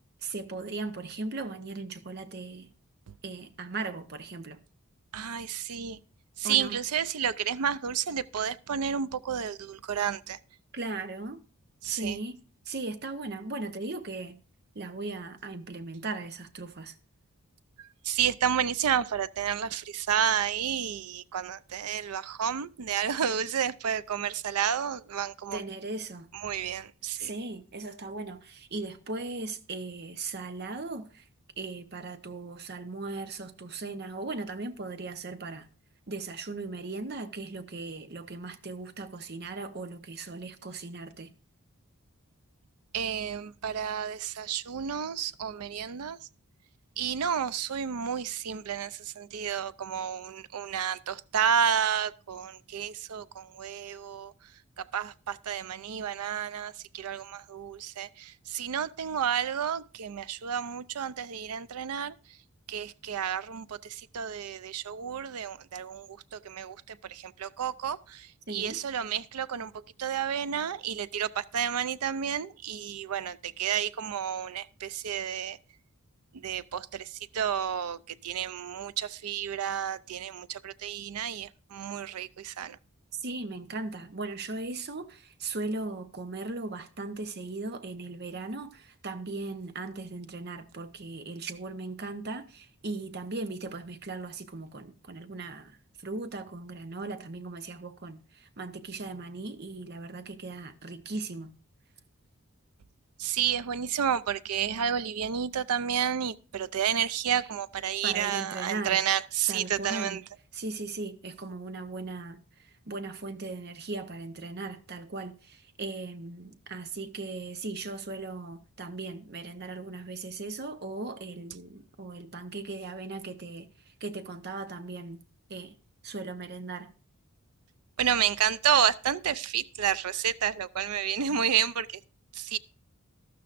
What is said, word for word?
se podrían, por ejemplo, bañar en chocolate eh, amargo, por ejemplo, Ay, sí. ¿o Sí, no? inclusive si lo querés más dulce le podés poner un poco de edulcorante. Claro, Sí. sí, sí, está buena. Bueno, te digo que las voy a, a implementar a esas trufas. Sí, están buenísimas para tenerla frisada ahí y cuando te dé el bajón de algo dulce después de comer salado, van como Tener eso. muy bien, sí. Sí, eso está bueno. Y después, eh, salado, eh, para tus almuerzos, tus cenas, o bueno, también podría ser para desayuno y merienda, ¿qué es lo que, lo que más te gusta cocinar o lo que solés cocinarte? Em, para desayunos o meriendas. Y no, soy muy simple en ese sentido, como un- una tostada con queso, con huevo, capaz pasta de maní, banana, si quiero algo más dulce. Si no, tengo algo que me ayuda mucho antes de ir a entrenar, que es que agarro un potecito de, de yogur de, un- de algún gusto que me guste, por ejemplo coco, y Sí. eso lo mezclo con un poquito de avena y le tiro pasta de maní también, y bueno, te queda ahí como una especie de de postrecito que tiene mucha fibra, tiene mucha proteína y es muy rico y sano. Sí, me encanta. Bueno, yo eso suelo comerlo bastante seguido en el verano, también antes de entrenar, porque el yogur me encanta y también, viste, puedes mezclarlo así como con, con alguna fruta, con granola, también como decías vos, con mantequilla de maní y la verdad que queda riquísimo. Sí, es buenísimo porque es algo livianito también, y, pero te da energía como para ir Para ir a a, a entrenar, entrenar. Sí, tal cual. totalmente. Sí, sí, sí, es como una buena, buena fuente de energía para entrenar, tal cual. Eh, Así que sí, yo suelo también merendar algunas veces eso o el, o el panqueque de avena que te, que te contaba también eh, suelo merendar. Bueno, me encantó, bastante fit las recetas, lo cual me viene muy bien porque sí,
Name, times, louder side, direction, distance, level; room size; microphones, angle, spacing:
voice 1, 0.2-2.7 3.2-4.6 6.4-6.8 10.7-11.4 11.8-12.4 12.7-14.4 14.7-16.9 25.5-26.3 27.2-31.2 31.6-35.7 36.1-41.3 68.5-68.8 83.1-95.8 96.0-101.5 108.0-109.0 109.5-110.2 110.5-112.4 112.9-123.7 124.0-125.2 125.5-125.7 126.0-126.9, right 3 dB, 45° right, 0.9 m, -38 dB
voice 2, 5.1-6.0 6.4-10.4 11.8-12.2 17.8-25.6 26.3-27.3 42.9-46.2 47.0-54.3 54.8-62.1 62.7-69.7 70.0-75.6 76.3-82.8 103.2-110.2 128.0-132.0 132.3-132.6, right 8 dB, 85° right, 0.5 m, -30 dB
13.0 x 12.5 x 2.5 m
head